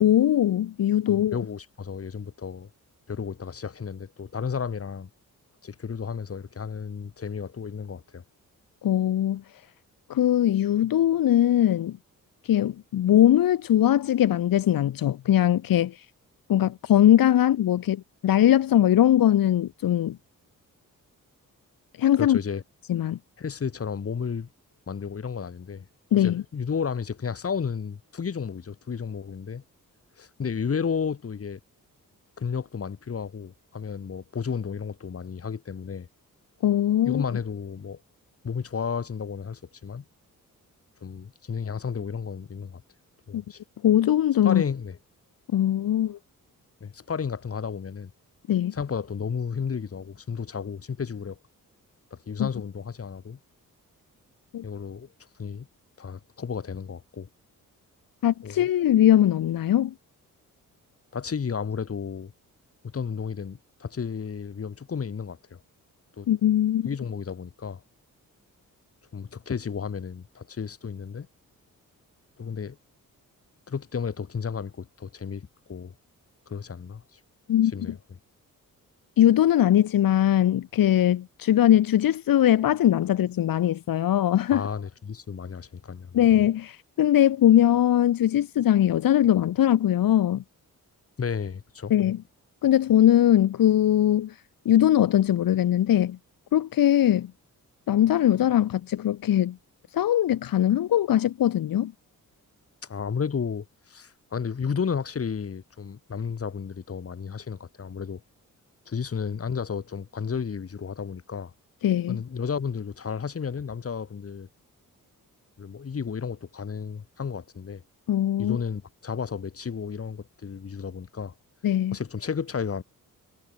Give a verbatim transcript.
오 좀 유도. 배워보고 싶어서 예전부터 벼르고 있다가 시작했는데 또 다른 사람이랑 같이 교류도 하면서 이렇게 하는 재미가 또 있는 것 같아요. 어, 그 유도는 이렇게 몸을 좋아지게 만들진 않죠. 그냥 이렇게 뭔가 건강한 뭐 이렇게 날렵성 뭐 이런 거는 좀 그렇죠. 이제 향상되지만 헬스처럼 몸을 만들고 이런 건 아닌데 이제 네. 유도라면 이제 그냥 싸우는 투기 종목이죠. 투기 종목인데 근데 의외로 또 이게 근력도 많이 필요하고 하면 뭐 보조 운동 이런 것도 많이 하기 때문에 어, 이것만 해도 뭐 몸이 좋아진다고는 할 수 없지만 좀 기능이 향상되고 이런 건 있는 것 같아요. 또 시- 보조 운동. 스파링, 네, 어, 네, 스파링 같은 거 하다 보면은 네. 생각보다 또 너무 힘들기도 하고 숨도 차고 심폐지구력 딱히 유산소 운동 하지 않아도 이걸로 충분히 다 커버가 되는 것 같고 또 다칠 위험은 없나요? 다치기가 아무래도 어떤 운동이든 다칠 위험이 조금은 있는 것 같아요. 또 음, 투기 종목이다 보니까 좀 격해지고 하면은 다칠 수도 있는데 또 근데 그렇기 때문에 더 긴장감 있고 더 재미있고 그러지 않나 싶- 음. 싶네요. 네. 유도는 아니지만 그 주변에 주짓수에 빠진 남자들이 좀 많이 있어요. 아, 네, 주짓수 많이 하시니까요. 네. 네. 근데 보면 주짓수장에 여자들도 많더라고요. 네, 그렇죠. 네. 근데 저는 그 유도는 어떤지 모르겠는데 그렇게 남자랑 여자랑 같이 그렇게 싸우는 게 가능한 건가 싶거든요. 아, 아무래도 아 근데 유도는 확실히 좀 남자분들이 더 많이 하시는 것 같아요. 아무래도 주짓수는 앉아서 좀 관절기 위주로 하다 보니까 네. 근데 여자분들도 잘 하시면은 남자분들을 뭐 이기고 이런 것도 가능한 것 같은데 어, 유도는 막 잡아서 맺히고 이런 것들 위주다 보니까 네. 확실히 좀 체급 차이가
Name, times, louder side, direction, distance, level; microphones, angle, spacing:
voice 1, 0.0-1.4 8.8-9.4 10.1-12.0 12.4-16.0 16.5-20.2 22.0-22.4 22.9-23.2 26.1-26.4 36.6-37.2 43.3-43.4 43.8-44.6 45.5-46.2 48.5-48.7 52.4-52.5 54.5-54.6 58.2-59.9 66.3-66.9 77.5-77.7 79.2-84.6 86.1-90.4 91.9-92.2 92.6-94.3 94.6-96.2 96.5-97.3 97.9-99.6 99.9-101.9 111.8-112.2 118.1-118.6 121.6-122.0, left 11 dB, 85° left, 1.3 m, -21 dB
voice 2, 1.1-2.7 3.1-5.1 5.6-8.2 22.2-22.6 23.4-24.5 24.9-25.9 26.2-29.6 30.2-31.6 32.4-36.1 37.1-38.0 38.4-40.0 41.0-42.8 43.3-43.6 44.4-45.0 46.8-48.1 48.7-51.4 52.1-53.4 54.6-55.1 55.4-55.7 56.0-57.3 58.4-58.7 61.1-62.3 62.8-65.6 66.2-66.3 66.8-67.8 69.1-71.3 72.4-72.8 73.7-76.0 76.5-77.2 77.6-78.0 84.5-86.2 91.2-91.9 102.8-108.2 108.9-111.5 112.1-114.5 115.6-117.8 118.4-121.3 121.9-122.8, left 6 dB, 45° left, 5.3 m, -32 dB
wide cardioid pair, 155°, 33 cm